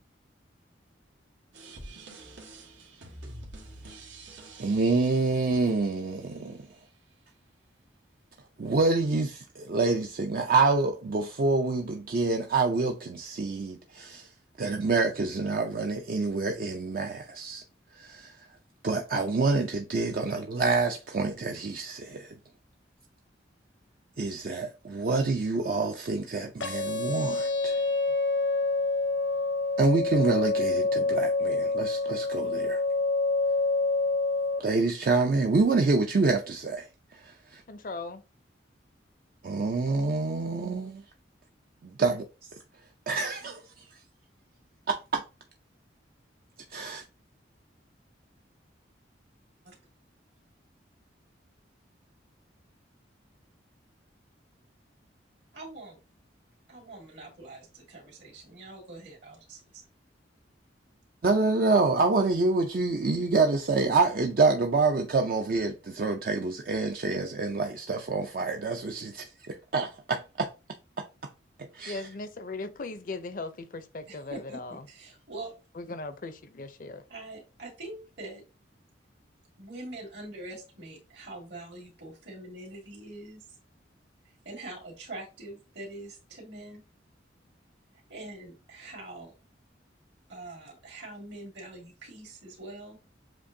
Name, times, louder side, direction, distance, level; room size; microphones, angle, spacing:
sound 1, 1.5-6.5, right 2 dB, 90° right, 1.4 m, -47 dB
voice 1, 4.6-6.6 8.6-14.3 14.6-17.6 18.0-18.3 18.8-22.3 24.2-27.8 29.8-32.8 34.6-36.9 37.2-37.6 39.4-41.0 42.0-42.2 43.1-43.6 44.9-45.2 46.7-47.0 61.2-70.5 71.7-72.1, right 3 dB, 50° right, 0.4 m, -27 dB
sound 2, 26.6-34.6, left 3 dB, 90° left, 1.0 m, -27 dB
voice 2, 37.7-38.2 71.9-74.8 75.8-77.0, left 3 dB, 45° left, 0.5 m, -38 dB
voice 3, 55.5-56.0 56.7-59.8 74.1-75.5 77.1-78.4 79.6-83.4 84.4-86.8 88.1-89.3 90.3-93.0, right 2 dB, 70° right, 2.2 m, -44 dB
7.4 x 2.6 x 2.6 m
head